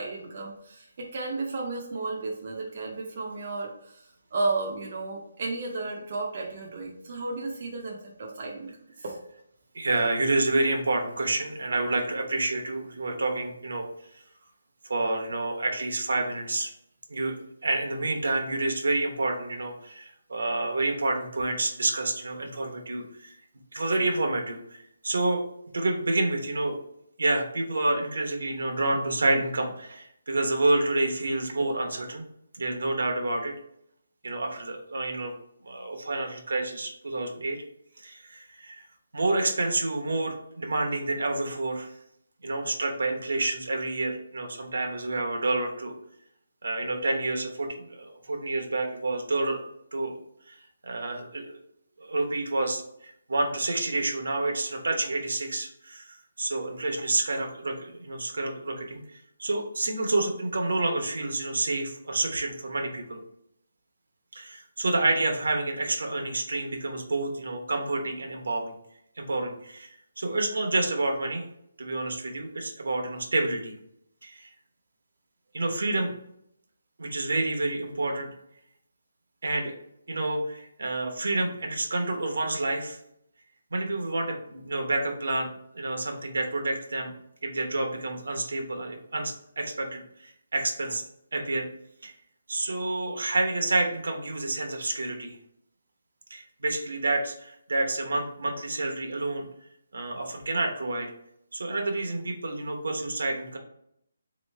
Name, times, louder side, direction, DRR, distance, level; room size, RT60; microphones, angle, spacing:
voice 1, 0.0-8.7 9.0-9.2, right 3 dB, 30° right, -2 dB, 0.5 m, -33 dB
voice 2, 9.7-13.9 14.8-16.7 17.1-17.3 17.6-23.3 23.7-24.8 25.0-25.4 25.7-26.8 27.2-32.2 32.5-33.5 34.2-35.3 35.6-37.6 38.0-38.8 39.1-41.9 42.4-45.9 46.6-49.6 49.9-50.2 50.5-50.6 50.8-51.6 52.0-63.2 64.3-68.7 69.2-71.4 71.8-73.8 74.2-74.5 75.5-76.1 77.0-78.3 79.4-79.7 80.1-83.0 83.7-87.1 87.4-91.0 91.3-91.7 92.0-92.1 92.5-95.3 96.3-99.5 99.9-101.1 101.5-103.6, right 2 dB, 75° right, 2 dB, 0.9 m, -29 dB
3.7 x 3.0 x 3.2 m, 0.75 s
hypercardioid pair, 180°, 0 cm